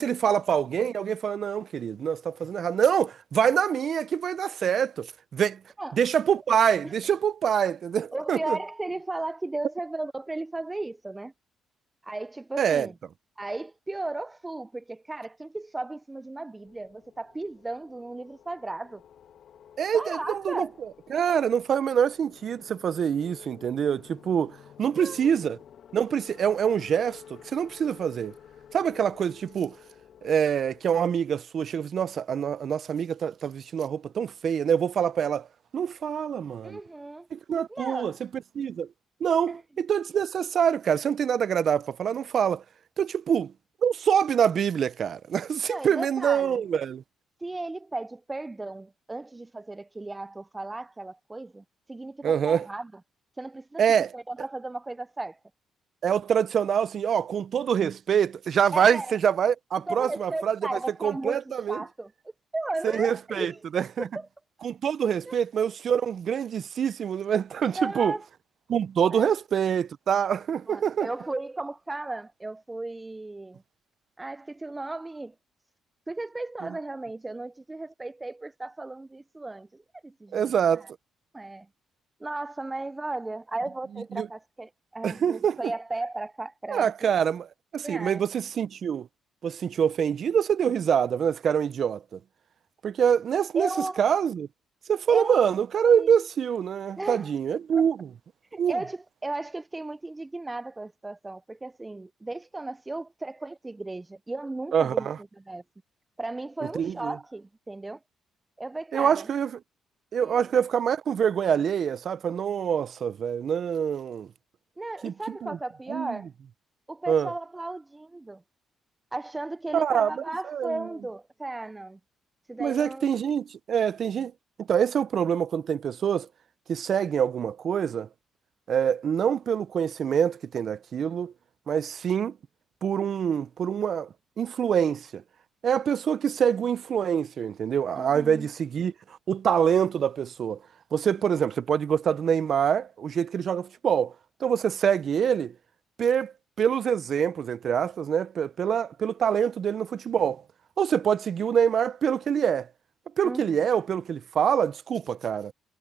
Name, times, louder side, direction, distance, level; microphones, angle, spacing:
voice 1, 0.0-5.1 5.3-5.6 5.9-8.6 12.6-12.9 19.8-20.7 21.1-25.6 25.9-28.3 28.7-29.8 30.2-35.5 35.7-36.8 37.3-38.9 39.2-42.6 43.0-43.5 43.8-47.0 52.2-52.7 53.8-54.1 56.0-61.8 62.9-64.1 64.6-68.1 68.7-71.1 80.3-80.9 84.1-84.3 85.0-85.6 86.7-87.5 87.7-89.1 89.4-92.2 92.8-94.5 94.9-98.0 98.6-98.8 104.7-105.2 106.7-107.2 108.9-109.5 110.1-114.3 115.0-115.6 115.9-116.2 117.1-117.3 119.7-120.9 122.6-124.3 124.6-126.3 126.7-128.1 128.7-131.3 131.7-132.3 132.8-134.1 134.4-135.2 135.6-138.9 139.3-140.6 140.9-144.1 144.4-145.5 146.0-150.4 150.8-152.7 153.2-155.5, right 8 dB, 55° right, 0.6 m, -25 dB
voice 2, 8.1-11.3 12.0-12.9 13.4-19.0 19.9-20.7 24.9-25.3 36.6-37.3 37.7-38.2 39.5-39.6 45.7-46.6 47.4-52.9 53.3-55.4 58.7-59.1 59.9-62.1 62.5-63.6 64.0-64.3 65.0-65.4 67.7-68.3 69.1-69.3 70.7-73.6 74.2-75.3 76.1-80.9 81.3-81.7 82.2-87.1 87.8-88.2 93.6-94.0 95.1-95.4 95.8-96.2 97.0-97.3 97.7-97.9 98.5-105.1 105.5-105.6 106.2-108.0 108.6-109.3 110.2-110.5 114.8-116.3 116.9-118.4 119.1-122.0 122.5-123.1 138.0-138.5 153.2-153.5, right 2 dB, 15° right, 0.5 m, -35 dB
sound 1, 16.6-30.8, left 8 dB, 65° left, 1.5 m, -52 dB
cardioid pair, 90°, 0 cm